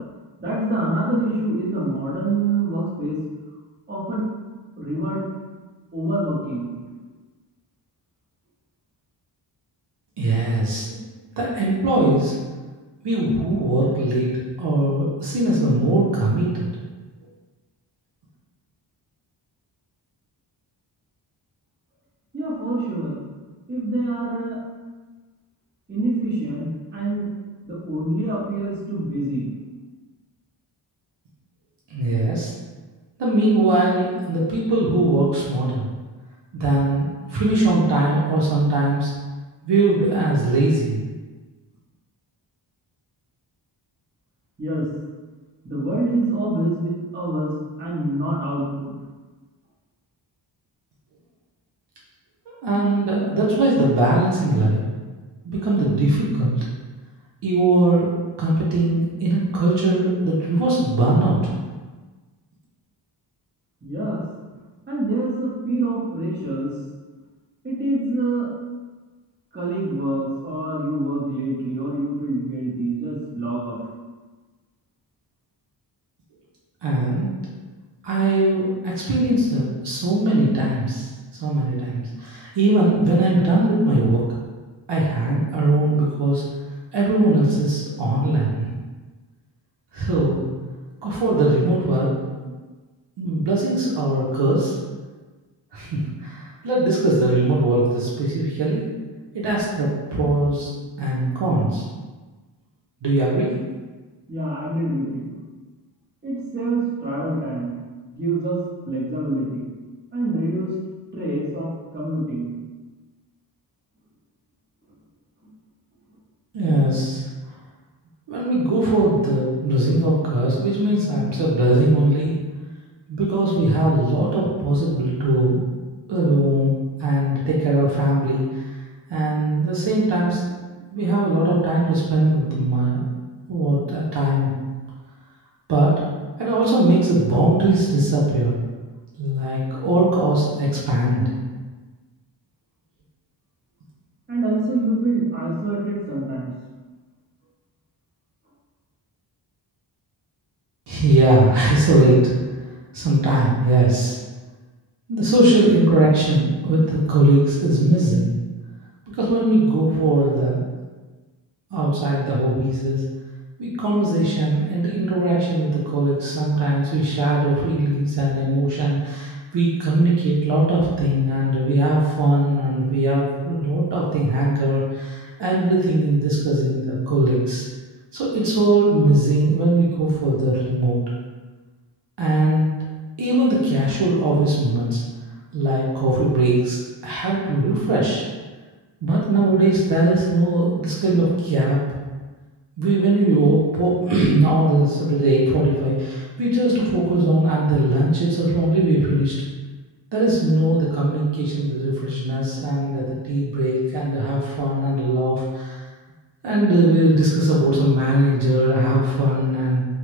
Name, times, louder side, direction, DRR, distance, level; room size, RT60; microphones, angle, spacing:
voice 1, 0.4-3.2 3.9-4.2 4.8-5.3 5.9-6.7 22.3-23.2 23.7-24.6 25.9-27.3 27.6-29.5 44.6-44.9 45.6-47.5 47.8-48.9 63.8-64.2 64.9-66.7 67.6-68.5 69.5-73.8 104.3-105.4 106.2-107.7 108.1-108.6 108.9-109.7 110.1-110.7 111.1-112.5 144.3-146.5, right 2 dB, 25° right, -7 dB, 0.9 m, -25 dB
voice 2, 10.2-10.9 11.4-12.3 13.0-16.7 31.9-32.5 33.2-35.9 36.5-39.1 39.6-41.0 52.5-54.8 55.4-56.6 57.4-58.1 58.4-61.5 76.8-77.3 78.0-81.1 81.4-84.2 84.9-86.4 86.9-88.7 89.9-90.4 91.0-92.5 93.2-94.8 95.7-98.8 99.3-100.7 101.0-101.8 103.0-103.6 116.5-117.2 118.3-122.4 123.1-125.6 126.1-128.6 129.1-130.4 130.9-133.0 133.5-134.5 135.7-135.9 136.4-138.6 139.2-141.2 150.9-152.2 152.9-154.2 155.1-158.3 159.1-160.7 161.7-163.0 163.6-177.7 178.1-181.0 182.2-182.7 183.2-185.0 185.5-188.2 189.0-191.8 192.8-199.3 200.1-205.8 206.4-209.8, right 1 dB, 65° right, -5 dB, 0.7 m, -20 dB
3.2 x 2.0 x 3.0 m, 1.3 s
wide cardioid pair, 145°, 46 cm